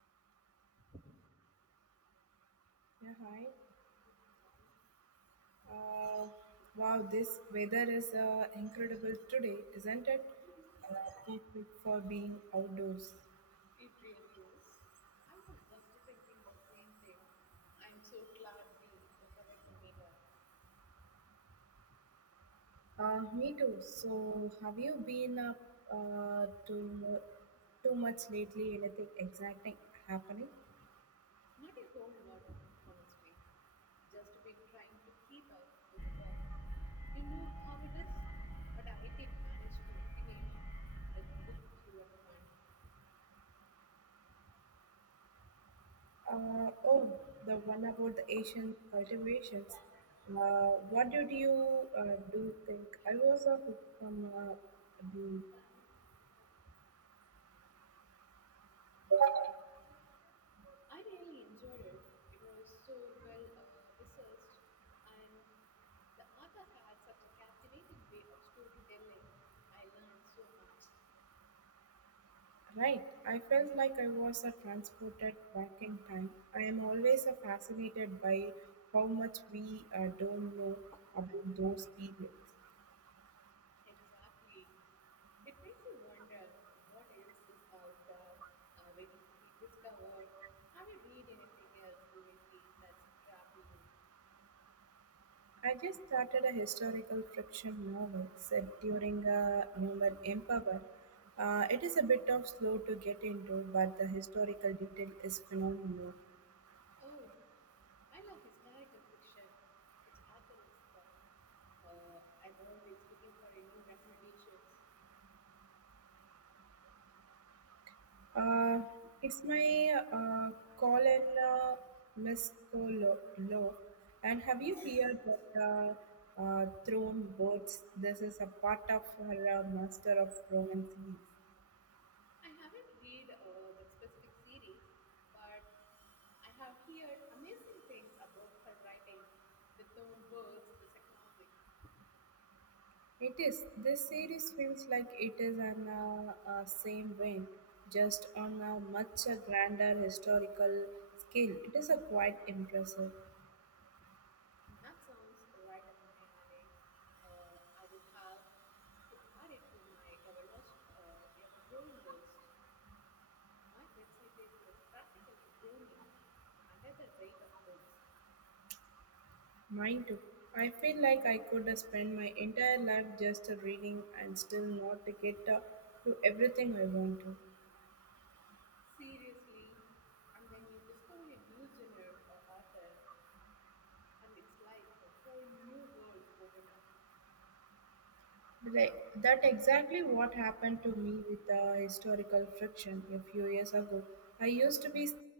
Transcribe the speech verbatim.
Yeah, hi. Uh, wow, this weather is uh, incredible today, isn't it? Uh, perfect for being outdoors. It really is. I was just thinking the same thing. I'm so glad we decided to meet up. Uh, me too. So, have you been up uh, to too much lately? Anything exciting happening? Not a whole lot, honestly. Just been trying to keep up with work. You know how it is? But I did manage to finish a book through a point. Uh, oh, the one about the Asian cultivations. Uh, what did you uh, do think? I was a hook from uh, the I really enjoyed it. It was so well uh, researched, and the author had such a captivating way of storytelling. I learned so much. right. I felt like I was uh, transported back in time. I am always uh, fascinated by how much we uh, don't know about those periods. Exactly. It makes you wonder what else is out there uh, waiting to be discovered. Have you read anything else lately that's grabbed you? I just started a historical fiction novel set during a Roman Empire. Uh, it is a bit of slow to get into, but the historical detail is phenomenal. Oh, I love historical fiction. Which author is that? Uh, I'm always looking for a new recommendations. Uh, it's my uh, Colin uh, Miscolo. And have you heard that uh, uh, Throne Birds? This is a part of her uh, Master of Roman series. I haven't read uh, that specific series, but I have heard amazing things about her writing. The tone words is a classic. It is. This series feels like it is an uh, uh, same vein, just on a much uh, grander historical scale. It is a quite impressive. That sounds right up my alley. Uh, I will have to add it to my ever lost, uh, ever growing list. My bedside table is practically groaning under the weight of books. Mine too. I feel like I could uh, spend my entire life just uh, reading and still not get uh, to everything I want to. Seriously, and then you discover a new genre or author, and it's like a whole new world open up. Like, that exactly what happened to me with uh, historical fiction a few years ago. I used to be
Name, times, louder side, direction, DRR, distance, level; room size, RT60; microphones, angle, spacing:
voice 1, 3.0-3.5 5.7-6.3 6.8-7.3 7.5-10.2 10.8-13.0 23.0-25.5 25.9-27.2 27.8-29.7 30.1-30.5 46.3-47.1 47.4-49.6 50.3-53.6 54.0-54.5 55.0-55.4 59.1-59.5 72.7-76.3 76.5-78.5 78.9-80.8 81.1-82.3 95.6-97.2 97.5-100.8 101.4-106.1 118.3-118.9 119.2-120.5 120.8-121.8 122.2-122.4 122.7-123.7 124.2-125.9 126.4-127.6 128.0-131.2 143.2-147.5 147.9-150.9 151.3-153.1 169.7-170.2 170.5-175.0 175.2-175.6 176.1-177.3 188.6-194.0 194.4-195.1, right 5 dB, 75° right, 12 dB, 0.8 m, -35 dB
voice 2, 10.4-11.2 13.8-14.6 15.3-15.8 16.1-17.2 17.8-20.2 31.6-32.6 32.8-33.3 34.1-35.0 35.3-35.7 36.2-36.4 37.1-38.1 38.8-40.5 41.2-42.4 47.2-47.3 49.7-50.0 55.1-55.2 55.5-55.8 60.6-62.0 62.3-64.4 65.1-65.5 66.3-66.9 67.4-68.2 68.6-69.3 69.7-70.7 80.9-81.0 83.9-84.7 85.5-86.6 86.8-88.3 88.8-89.2 89.6-90.4 90.7-92.9 93.2-93.8 100.2-100.3 107.0-107.3 108.1-108.9 109.2-109.5 110.3-110.7 110.9-111.0 111.8-114.6 124.7-125.2 132.4-133.9 134.4-134.8 135.3-135.7 136.4-139.3 139.8-140.6 141.2-141.3 154.7-156.6 157.2-158.4 159.1-160.6 160.9-162.2 163.7-166.0 166.7-167.8 179.0-179.8 180.3-183.0 184.2-186.8, equal, 10° left, 0 dB, 3.1 m, -57 dB
sound 1, 36.0-41.6, right 1 dB, 35° left, 2.1 m, -45 dB
25.5 x 23.5 x 8.2 m, 1.5 s
head